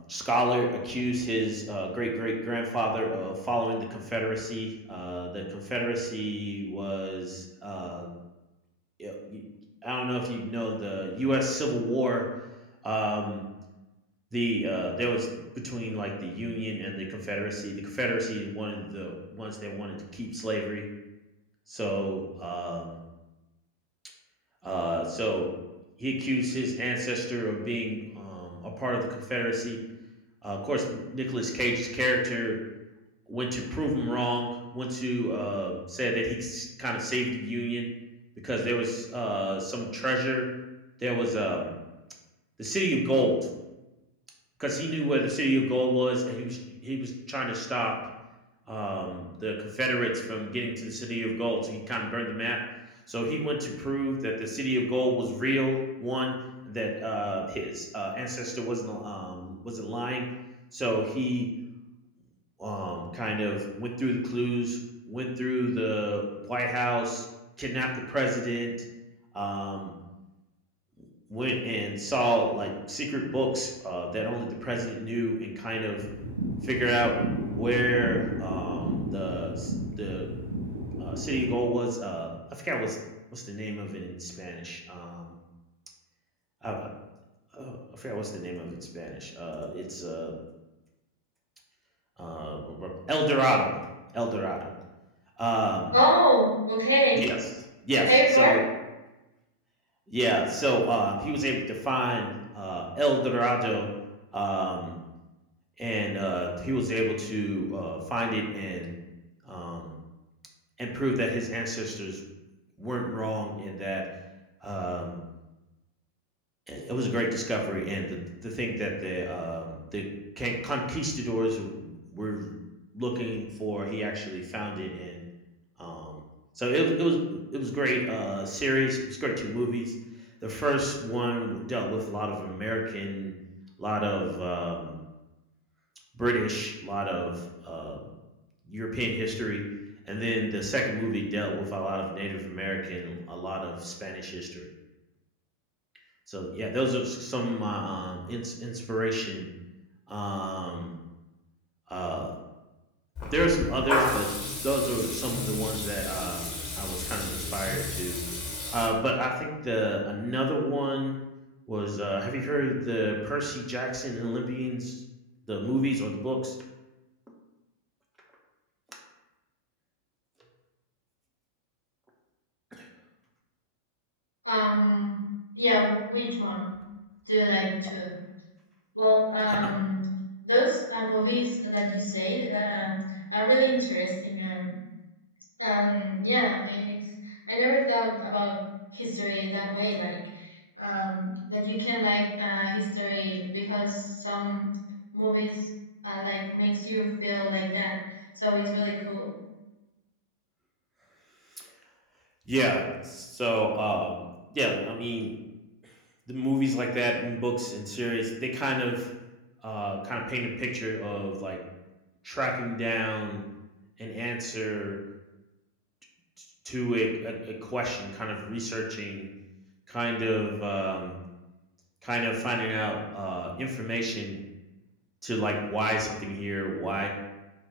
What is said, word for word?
scholar accused his uh, great great grandfather of following the Confederacy. Uh, the Confederacy was, uh, y- y- I don't know if you know the U S. Civil War. Um, the uh, There was between like the Union and the Confederacy. The Confederacy wanted the ones that wanted to keep slavery. So, um, uh, so he accused his ancestor of being um, a part of the Confederacy. Uh, of course, Nicolas Cage's character went to prove him wrong. Went to uh, say that he kind of saved the Union because there was uh, some treasure. There was um, the City of Gold because he knew where the City of Gold was, and he was he was trying to stop um, the Confederates from getting to the City of Gold. So he kind of burned the map. So he went to prove that the City of Gold was real. One, that uh, his uh, ancestor wasn't um, wasn't lying. So he um, kind of went through the clues, went through the White House, kidnapped the president. Um, went and saw like secret books uh, that only the president knew, and kind of figured out where um, the the uh, City of Gold was. Uh, I forgot what's what's the name of it in Spanish. Um, I, uh, I forgot what's the name of it in Spanish. Uh, it's uh, uh, El Dorado. El Dorado. Um, Oh, okay. yes, The yes. favorite So yeah, so uh, he was able to find uh, El Dorado, um, and uh, he was able to uh, find it and um, and prove that his ancestors weren't wrong, and that um, it it was a great discovery. And the, the thing that the uh, the can- conquistadors were looking for, he actually found it. And um, so it, was- it was it was great uh, series. It was great two movies. The first one dealt with a lot of American, a lot of um, British, a lot of uh, European history, and then the second movie dealt with a lot of Native American, a lot of Spanish history. So yeah, those are some of my um, ins- inspiration. Um, uh, there are some others, but those are some of the ones that uh, I was kind of inspired to. Uh, but I think the another one was, uh, have you heard of the Percy Jackson and Olympians, the movies or the books? um yeah, which one do you like to? Well, Huh? um those uh, movies that you say um are really interesting. Um um yeah, i- it's I never thought about history that way, like um that you can like uh history because some movies uh, like makes you feel like that, so it's really cool. Yeah. So um, yeah, I mean, the movies like that and books and series, they kind of uh, kind of paint a picture of like tracking down an answer to a, a, a question, kind of researching, kind of um, kind of finding out uh, information to like why something here, why.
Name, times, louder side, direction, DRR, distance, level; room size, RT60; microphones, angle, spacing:
voice 1, 0.1-8.1 9.0-9.4 9.8-12.3 12.8-13.4 14.3-15.3 15.6-20.8 21.7-23.0 24.6-25.5 26.0-29.8 30.4-32.6 33.3-37.9 38.4-40.5 41.0-41.7 42.6-43.5 44.6-48.0 48.7-52.6 53.1-56.4 56.7-60.3 60.7-61.5 62.6-64.8 65.1-67.3 67.6-68.7 69.3-69.9 71.3-76.1 76.6-80.3 81.0-83.0 83.3-85.4 86.6-86.9 87.5-90.3 92.2-93.8 94.1-94.7 95.4-96.0 97.1-97.4 97.8-98.6 100.1-103.9 104.3-105.0 105.8-108.9 109.4-109.9 110.8-112.2 112.8-114.1 114.6-115.2 116.7-120.1 120.4-122.5 122.9-125.3 125.8-126.2 126.6-129.9 130.4-133.3 133.8-135.0 136.2-138.1 138.7-139.6 140.1-144.7 146.3-149.5 150.1-150.9 151.9-152.3 153.2-154.3 154.6-158.2 158.7-161.2 161.7-165.0 165.5-166.6 172.7-172.9 179.5-179.7 201.6-201.7 202.5-204.3 204.5-205.3 206.3-209.1 209.6-211.6 212.2-213.4 214.0-215.0 216.7-219.3 219.9-221.2 222.0-224.4 225.2-227.1, right 1 dB, 10° right, -1 dB, 0.5 m, -30 dB
sound 1, 76.0-81.5, right 1 dB, 80° right, 0.4 m, -32 dB
voice 2, 95.9-97.2 97.9-98.5 174.4-175.1 175.6-176.7 177.3-178.2 178.9-180.0 180.4-184.8 185.6-188.6 188.9-190.5 190.8-194.7 195.1-195.7 196.0-197.9 198.4-199.3, equal, 90° left, -3 dB, 0.5 m, -26 dB
Water tap faucet / Liquid, 153.2-158.9, left 2 dB, 20° left, 0.8 m, -32 dB
2.1 x 2.1 x 3.2 m, 1.0 s
figure-of-eight pair, 90°, 0 cm